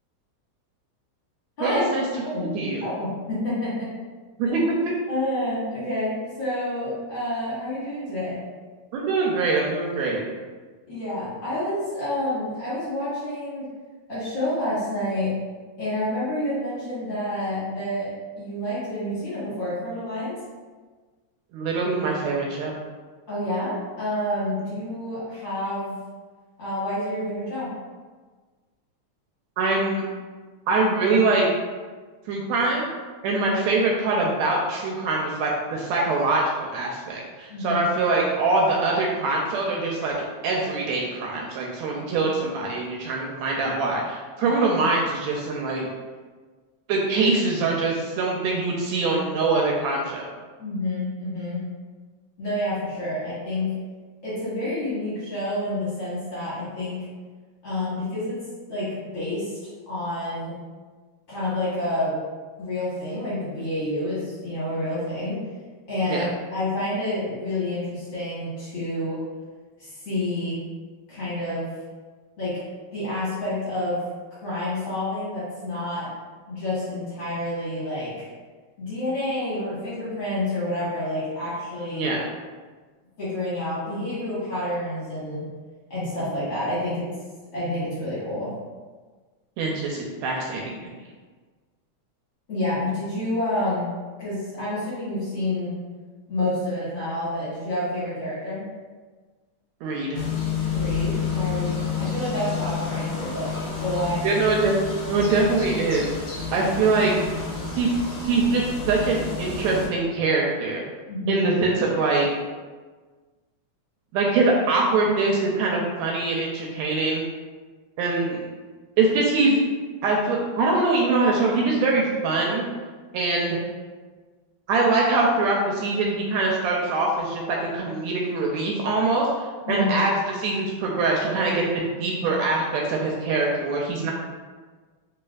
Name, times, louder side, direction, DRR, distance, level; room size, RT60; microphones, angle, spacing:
voice 1, 1.6-2.0 2.5-2.8 4.4-4.6 8.9-10.2 21.5-22.7 29.6-30.0 30.7-31.5 32.3-32.9 33.2-40.1 40.4-45.9 46.9-50.3 66.1-66.2 81.9-82.3 89.6-90.7 99.8-100.3 104.2-104.7 105.1-106.1 106.5-107.1 107.8-107.9 108.2-110.8 111.3-112.3 114.1-117.2 118.0-118.4 119.0-119.6 120.0-122.6 123.1-123.6 124.7-129.3 129.7-134.1, right 3 dB, 80° right, -2 dB, 1.7 m, -23 dB
voice 2, 2.8-3.9 5.1-8.4 10.9-13.7 14.1-15.3 15.8-20.4 23.3-26.0 26.6-27.7 37.5-37.8 50.6-51.6 52.4-53.7 54.2-57.1 57.6-58.4 58.7-59.6 59.9-60.6 61.3-62.2 62.6-65.4 65.9-69.2 69.8-70.6 71.1-71.7 72.4-72.6 72.9-74.1 74.4-76.1 76.5-78.3 78.8-82.1 83.2-85.4 85.9-87.1 87.5-88.5 92.5-93.9 94.2-95.7 96.3-98.6 100.7-103.5 103.8-104.2 111.1-111.3 129.7-129.9, left 1 dB, 50° left, -11 dB, 1.7 m, -28 dB
sound 1, 100.1-109.9, left 5 dB, 85° left, 2.1 m, -30 dB
4.1 x 3.3 x 2.3 m, 1.4 s
omnidirectional pair, 3.3 m